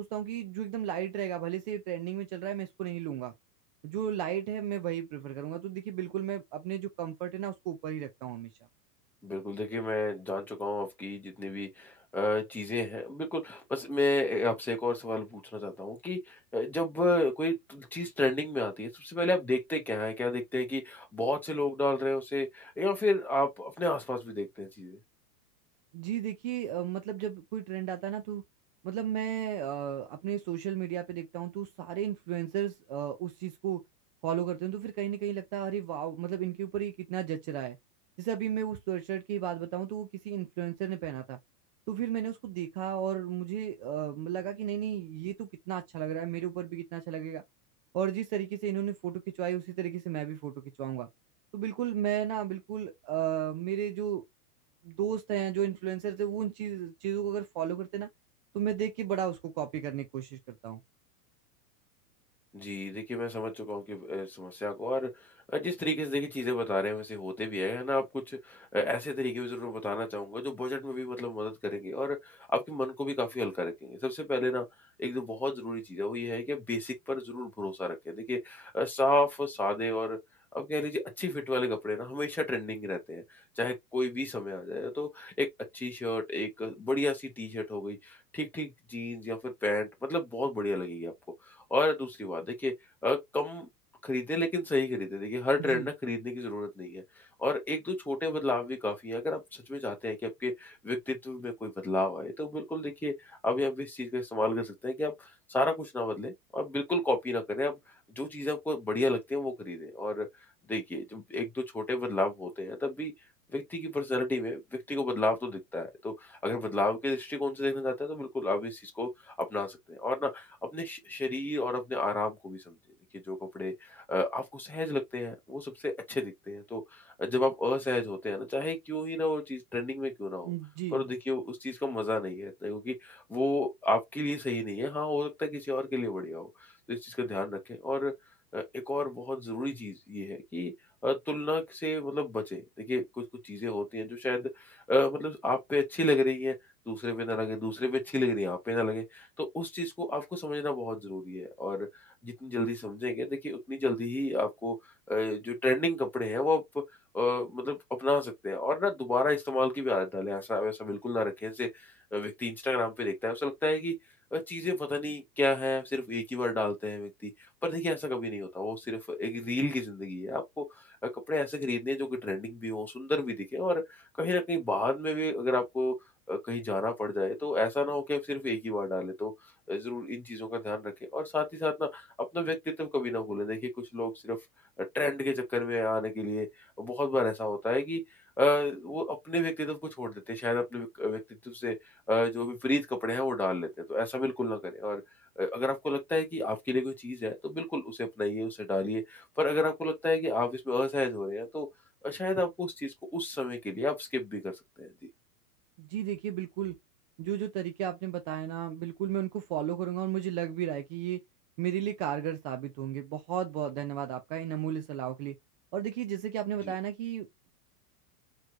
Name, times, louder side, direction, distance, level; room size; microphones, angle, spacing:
voice 1, 0.0-3.3 3.8-8.5 25.9-28.4 28.8-33.8 34.2-37.8 38.2-41.4 41.9-47.4 47.9-51.1 51.5-54.2 54.8-58.1 58.5-60.8 95.6-95.9 130.4-131.0 205.8-206.8 207.2-211.2 211.6-215.4 215.7-217.3, right 11 dB, 30° right, 0.4 m, -34 dB
voice 2, 9.2-25.0 62.5-65.1 65.5-74.6 75.0-80.2 80.5-85.5 85.7-91.1 91.5-92.7 93.0-93.7 94.0-97.0 97.4-107.8 108.2-110.3 110.7-113.1 113.5-114.6 114.9-122.7 123.3-130.5 130.9-138.1 138.5-140.7 141.0-146.5 146.9-151.9 152.2-154.7 155.1-156.6 157.1-163.9 164.3-167.3 167.6-173.8 174.2-175.9 176.3-179.3 179.7-182.1 182.3-184.4 184.8-186.5 186.8-188.0 188.4-191.7 192.1-195.0 195.4-201.7 202.0-204.5 204.8-204.9 216.6-216.7, left 1 dB, 5° left, 0.9 m, -31 dB
4.3 x 3.2 x 2.6 m
hypercardioid pair, 140°, 47 cm